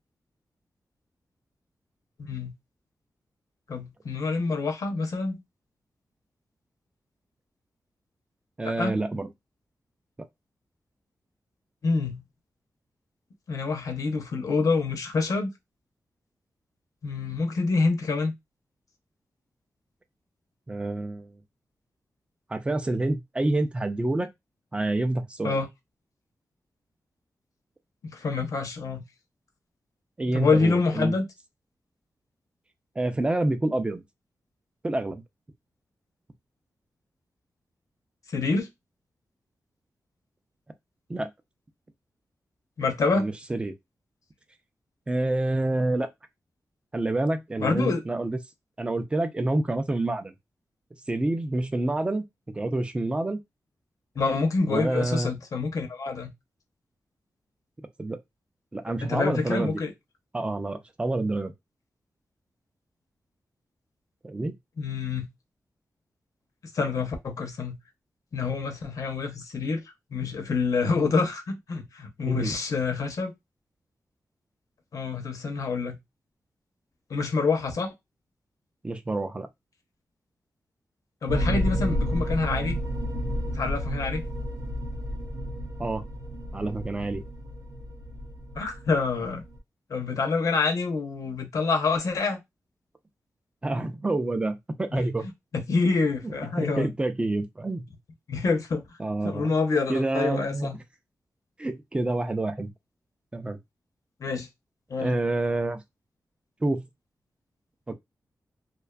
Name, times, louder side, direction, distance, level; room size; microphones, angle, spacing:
voice 1, 2.2-2.6 3.7-5.4 8.8-9.0 11.8-12.2 13.5-15.5 17.0-18.3 25.4-25.7 28.0-29.0 30.3-31.3 38.3-38.7 42.8-43.3 47.6-48.0 54.2-56.3 59.1-59.9 64.8-65.3 66.7-67.8 68.3-69.8 70.1-73.3 74.9-76.0 77.1-77.9 81.2-82.8 83.5-84.2 88.6-89.4 89.9-92.4 94.9-95.0 95.5-96.9 98.3-99.0 99.2-100.8 104.2-104.5 104.9-105.2, left 4 dB, 65° left, 0.6 m, -27 dB
voice 2, 8.6-9.3 20.7-21.4 22.5-24.3 24.7-25.6 30.2-31.1 33.0-34.0 34.8-35.2 41.1-41.3 43.1-43.7 45.1-46.1 46.9-48.4 48.8-50.3 51.1-52.2 52.5-53.4 54.7-55.3 58.0-58.2 58.7-59.8 60.3-61.5 64.2-64.6 72.3-72.5 78.8-79.5 85.8-86.0 86.5-87.2 93.6-95.2 96.2-97.8 99.0-99.5 99.9-100.7 101.6-102.7 103.3-103.6 105.0-105.8 106.6-106.9 107.9-108.0, right 2 dB, 15° right, 0.4 m, -28 dB
sound 1, 81.3-89.6, equal, 90° right, 0.7 m, -31 dB
2.4 x 2.2 x 2.2 m
wide cardioid pair, 105°, 6 cm